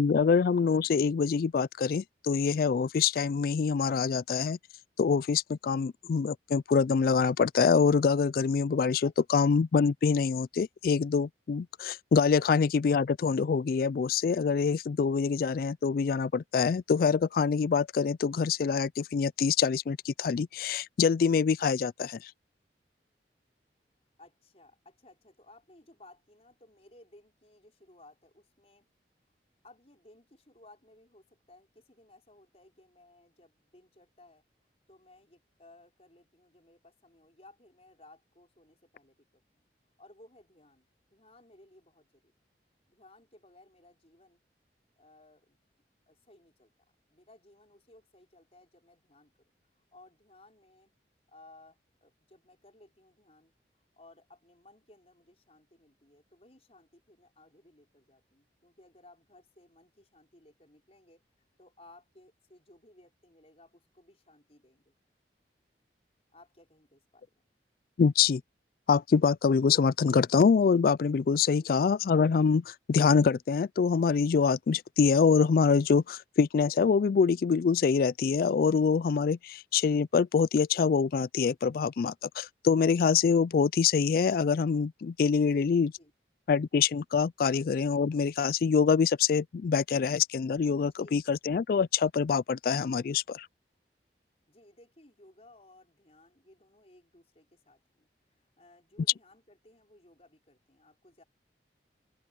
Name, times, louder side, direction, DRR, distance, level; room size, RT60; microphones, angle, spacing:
voice 1, 0.0-4.6 5.0-22.3 68.0-68.4 68.9-85.9 86.5-93.5, left 5 dB, 55° left, 0.3 m, -25 dB
voice 2, 24.2-28.9 29.6-34.4 34.9-39.4 40.0-42.3 42.9-44.4 45.0-45.6 46.1-46.7 47.1-49.3 49.8-50.9 51.3-53.5 53.9-65.0 66.3-67.4 71.6-71.7 85.5-85.7 86.0-86.1 91.0-91.2 94.5-101.2, left 1 dB, 35° left, 5.4 m, -59 dB
open air
head